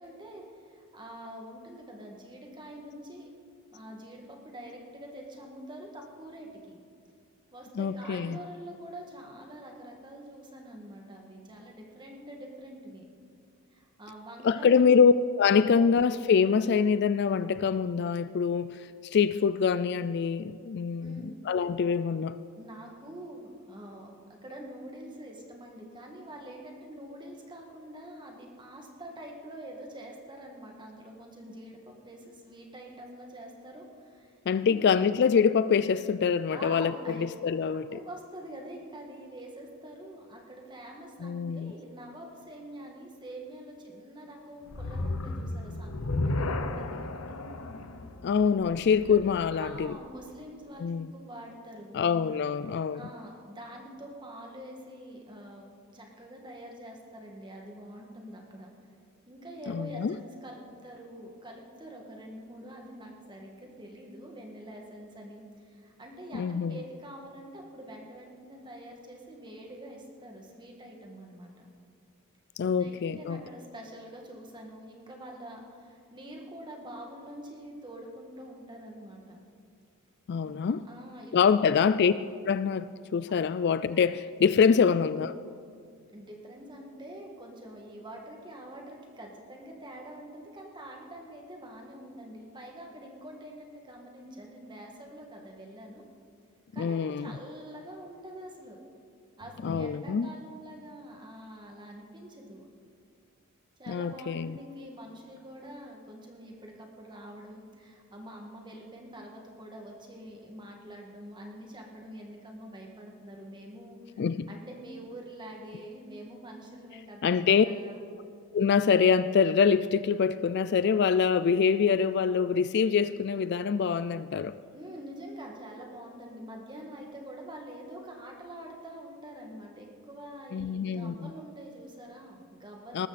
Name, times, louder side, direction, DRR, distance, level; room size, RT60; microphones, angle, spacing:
voice 1, 0.0-3.3 3.7-6.8 7.5-13.0 13.7-14.9 21.0-21.4 22.6-24.1 24.4-34.4 34.6-34.9 36.5-37.2 37.9-47.1 49.1-49.2 49.5-52.4 52.9-58.7 59.3-71.7 72.7-79.4 80.8-81.8 86.1-96.0 96.7-98.8 99.4-102.7 103.8-114.2 114.5-118.0 124.7-133.1, right 1 dB, 20° right, 1 dB, 2.0 m, -45 dB
voice 2, 7.8-8.4 14.4-22.4 34.5-37.9 41.2-41.7 48.2-49.9 50.8-51.1 51.9-53.1 59.7-60.2 66.3-66.8 72.6-73.4 80.3-80.9 81.3-82.1 82.4-85.3 96.8-97.3 99.6-100.3 103.9-104.6 114.2-114.5 117.2-117.7 118.5-124.6 130.5-131.3 132.9-133.1, left 6 dB, 50° left, 14 dB, 0.3 m, -25 dB
sound 1, 44.7-50.0, left 2 dB, 70° left, 0.9 m, -34 dB
20.0 x 12.5 x 4.2 m, 2.3 s
head